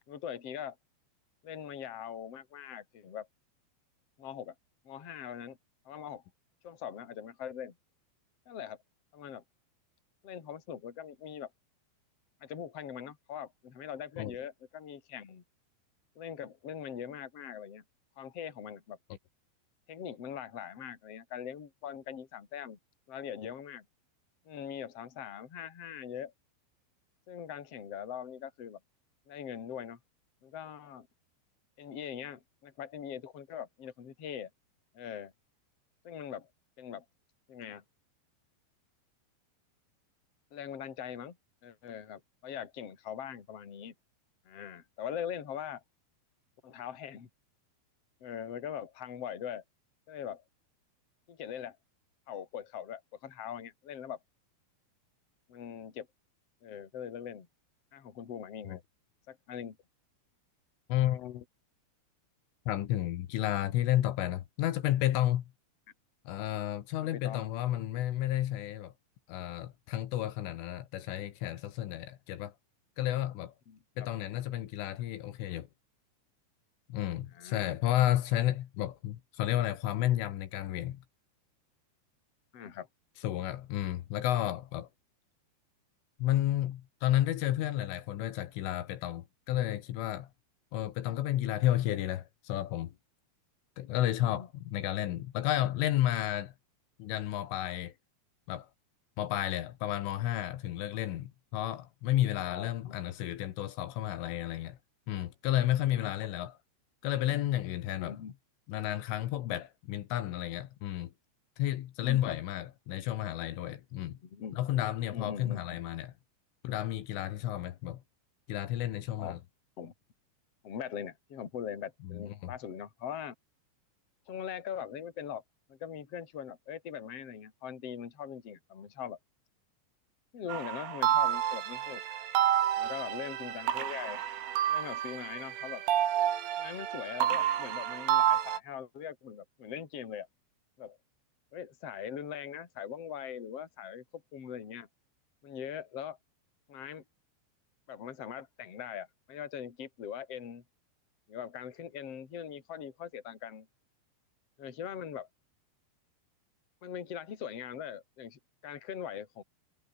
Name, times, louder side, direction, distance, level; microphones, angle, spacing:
voice 1, 0.1-0.8 1.4-3.3 4.2-4.5 4.8-5.6 5.8-6.2 6.6-7.7 8.5-8.8 9.1-9.4 10.2-11.5 12.4-15.4 16.1-17.8 18.2-19.0 19.9-22.8 23.1-23.8 24.4-26.3 27.3-28.8 29.3-30.0 30.4-31.1 31.8-34.5 34.9-35.3 36.0-36.5 36.8-37.0 37.5-37.8 40.5-41.4 41.6-43.9 44.4-45.8 46.6-47.3 48.2-49.6 50.1-50.4 51.3-51.8 52.3-54.2 55.5-56.1 56.6-57.5 57.9-58.8 59.3-59.8 67.0-67.5 73.7-74.1 77.3-77.7 82.5-82.9 91.1-91.2 94.2-94.5 102.5-102.9 106.0-106.3 107.9-108.3 112.0-112.3 114.2-114.6 115.1-115.8 119.2-119.4 119.8-119.9 120.6-123.3 124.3-125.4 125.7-129.2 130.3-132.0 132.8-134.3 134.7-135.8 136.6-140.3 140.8-141.0 141.5-144.9 145.4-146.2 146.7-147.0 147.9-150.6 151.3-153.7 154.6-155.3 156.8-159.4, left 9 dB, 35° left, 3.2 m, -41 dB
voice 2, 60.9-61.5 62.7-65.5 66.3-68.9 69.3-72.5 73.0-73.5 74.0-75.7 76.9-81.0 83.2-84.9 86.2-90.3 90.7-92.9 93.8-96.5 97.0-97.9 98.5-98.7 99.2-104.8 105.1-106.6 107.0-108.2 108.7-111.1 111.6-114.2 114.5-116.1 116.6-118.0 118.5-119.4 122.1-122.5, left 13 dB, 75° left, 4.0 m, -32 dB
Water Drops - Hip Hop Track, 130.5-138.6, right 10 dB, 70° right, 5.0 m, -30 dB
omnidirectional pair, 5.8 m